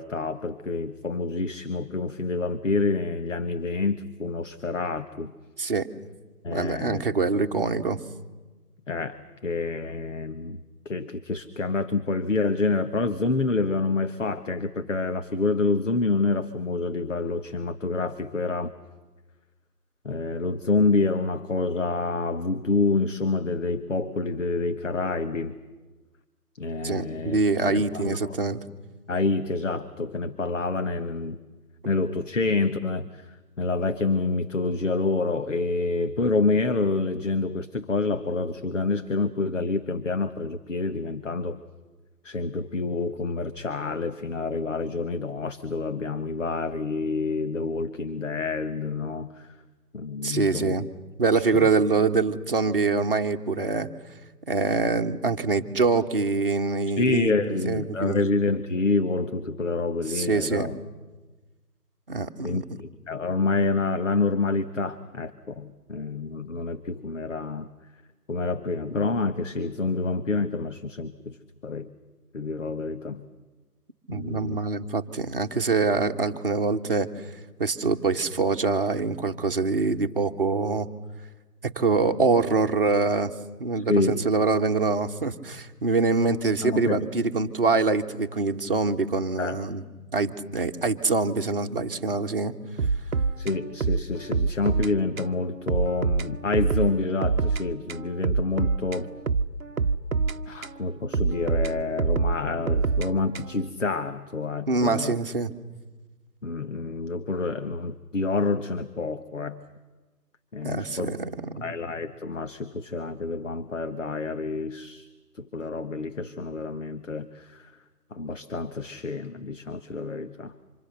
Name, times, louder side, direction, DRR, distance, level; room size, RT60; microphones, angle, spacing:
voice 1, 0.0-5.3 6.4-7.0 8.9-10.6 10.8-18.7 20.0-25.6 26.6-27.4 27.7-28.2 29.1-31.4 31.8-41.6 42.2-49.5 49.9-50.9 51.3-51.7 57.0-60.7 62.4-67.7 68.3-71.4 71.6-71.9 72.3-73.2 74.1-74.6 83.9-84.3 86.6-87.1 89.4-89.6 93.4-99.1 100.5-105.1 106.4-109.6 110.5-111.1 111.6-115.1 115.4-117.7 118.1-120.5, left 3 dB, 50° left, 9 dB, 1.4 m, -28 dB
voice 2, 5.6-5.9 6.5-8.0 26.8-28.6 50.2-50.9 51.2-53.9 54.5-58.2 60.1-60.7 62.1-62.8 74.1-77.3 77.6-80.9 81.6-83.3 83.6-89.8 90.1-92.5 104.7-105.5 110.6-111.8, right 3 dB, 35° right, 5 dB, 1.3 m, -25 dB
sound 1, 92.8-94.9 95.2-95.3 95.7-97.6 97.9-100.8 101.1-103.7, right 4 dB, 60° right, 1.0 m, -26 dB
30.0 x 26.0 x 6.7 m, 1.3 s
figure-of-eight pair, 160°, 48 cm